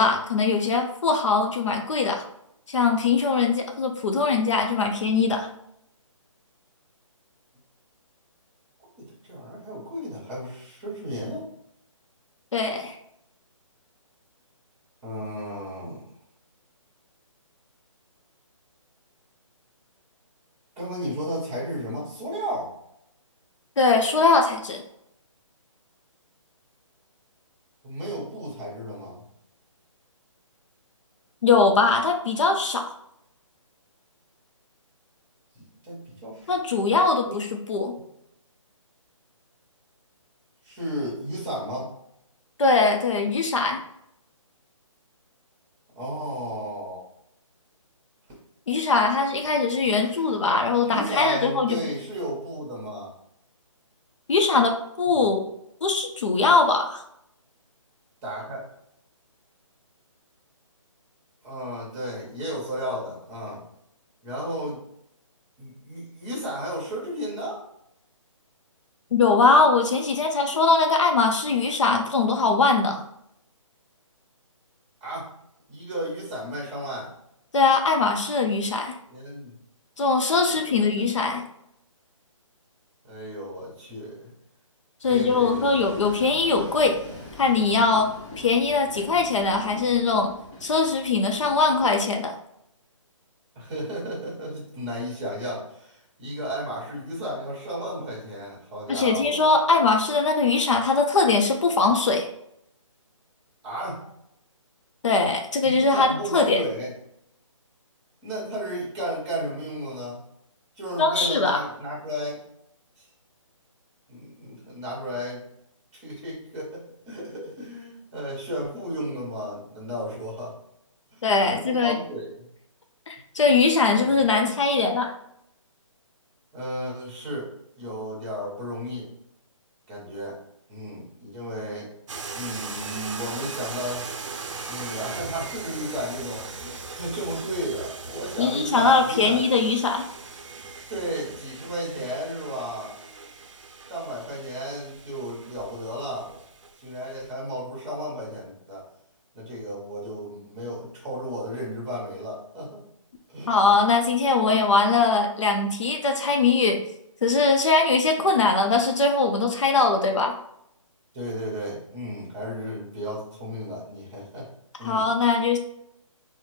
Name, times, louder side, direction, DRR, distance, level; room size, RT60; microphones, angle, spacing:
voice 1, 0.0-2.2 2.7-5.5 12.5-13.0 23.8-24.8 31.4-32.9 36.5-38.0 42.6-43.8 48.7-51.8 54.3-55.4 55.8-57.0 69.1-73.0 77.5-79.0 80.0-81.4 85.0-87.0 87.4-88.1 88.4-90.3 90.6-92.3 98.9-102.3 105.0-106.6 111.0-111.6 121.2-122.0 123.1-125.1 138.4-140.1 153.5-156.8 157.2-160.4 164.8-165.6, left 4 dB, 65° left, 3 dB, 0.6 m, -21 dB
voice 2, 9.0-11.5 15.0-16.0 20.8-22.7 27.8-29.2 35.5-36.5 37.2-37.4 40.6-41.9 46.0-47.0 48.3-48.4 49.9-50.2 50.8-53.1 55.1-55.3 58.2-58.7 61.4-63.6 64.2-64.8 65.6-67.6 75.0-75.3 75.7-77.1 79.1-79.5 80.5-80.9 83.0-84.3 85.1-85.7 93.5-99.6 103.6-104.0 105.6-106.9 108.2-110.2 110.8-112.4 113.0-113.1 114.1-115.4 115.9-120.6 121.1-122.5 124.0-124.1 126.5-129.1 129.9-130.4 130.7-131.9 132.3-134.1 134.7-139.4 140.9-142.9 143.9-146.3 146.8-148.9 149.3-152.8 153.3-153.5 161.1-164.5 164.8-165.1, equal, 20° right, -4 dB, 1.2 m, -33 dB
Train, 85.0-91.9, left 1 dB, 30° left, 1.0 m, -42 dB
sound 1, 132.1-147.3, right 4 dB, 65° right, 0.5 m, -39 dB
3.9 x 2.1 x 3.1 m, 0.76 s
figure-of-eight pair, 150°, 17 cm